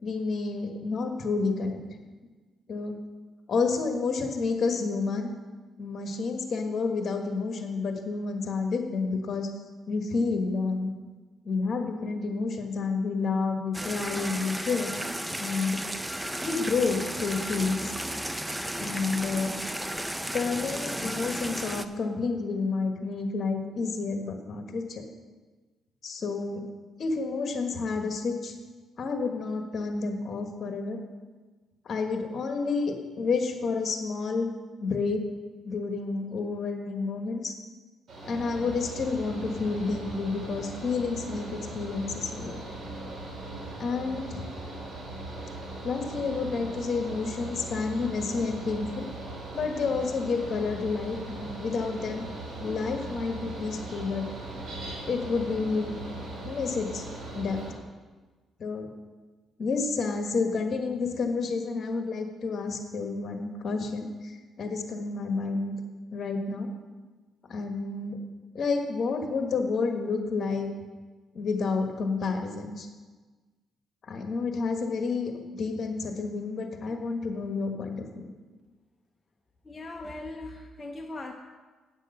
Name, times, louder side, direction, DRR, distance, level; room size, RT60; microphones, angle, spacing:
voice 1, 0.0-1.8 2.7-3.0 3.5-5.3 5.8-9.5 9.9-10.9 11.4-14.9 15.3-15.8 16.4-17.9 18.8-19.5 20.3-25.0 26.0-26.7 27.0-28.5 29.0-31.0 31.8-34.5 34.8-35.2 35.6-37.5 38.2-42.6 43.8-44.4 45.8-49.1 49.5-52.2 52.6-54.2 55.1-55.9 56.4-57.0 57.3-57.6 58.6-58.9 59.6-65.8 66.1-66.7 67.5-68.2 68.5-70.7 71.3-72.9 74.1-78.3, left 4 dB, 50° left, 5 dB, 1.4 m, -30 dB
sound 1, 13.7-21.9, right 1 dB, 10° right, 0.5 m, -34 dB
Mechanical fan, 38.1-57.7, right 2 dB, 55° right, 3.1 m, -39 dB
voice 2, 79.6-81.3, left 2 dB, 25° left, 3 dB, 0.7 m, -39 dB
8.8 x 6.4 x 6.6 m, 1.3 s
cardioid pair, 90°, 0 cm